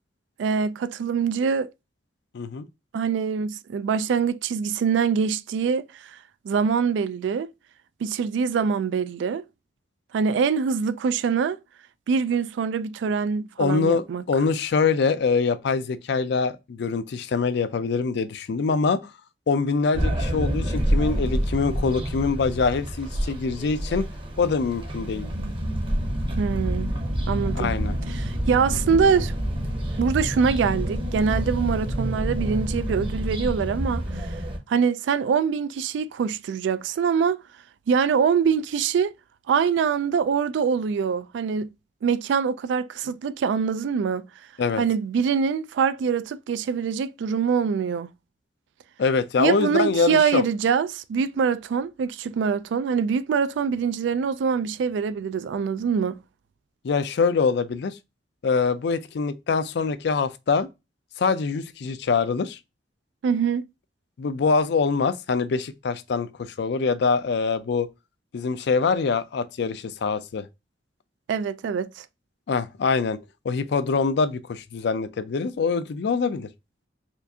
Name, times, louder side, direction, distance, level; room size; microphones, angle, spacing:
voice 1, 0.4-1.7 2.9-6.2 6.4-7.5 8.0-9.4 10.1-11.6 12.1-14.2 26.4-26.9 27.3-27.7 28.1-29.3 30.0-34.3 34.7-37.4 37.9-39.1 39.5-41.7 42.0-44.3 44.8-48.1 49.4-56.2 63.2-63.6 71.3-72.0, right 6 dB, 90° right, 0.3 m, -24 dB
voice 2, 2.3-2.7 13.6-19.1 19.5-24.1 24.4-25.3 27.6-27.9 44.6-44.8 49.0-50.4 56.8-58.0 58.4-60.7 61.2-62.6 64.2-67.9 68.3-70.5 72.5-73.2 73.4-76.5, left 4 dB, 70° left, 0.4 m, -24 dB
sound 1, 19.9-34.6, equal, 30° right, 0.7 m, -27 dB
4.4 x 2.4 x 2.7 m
head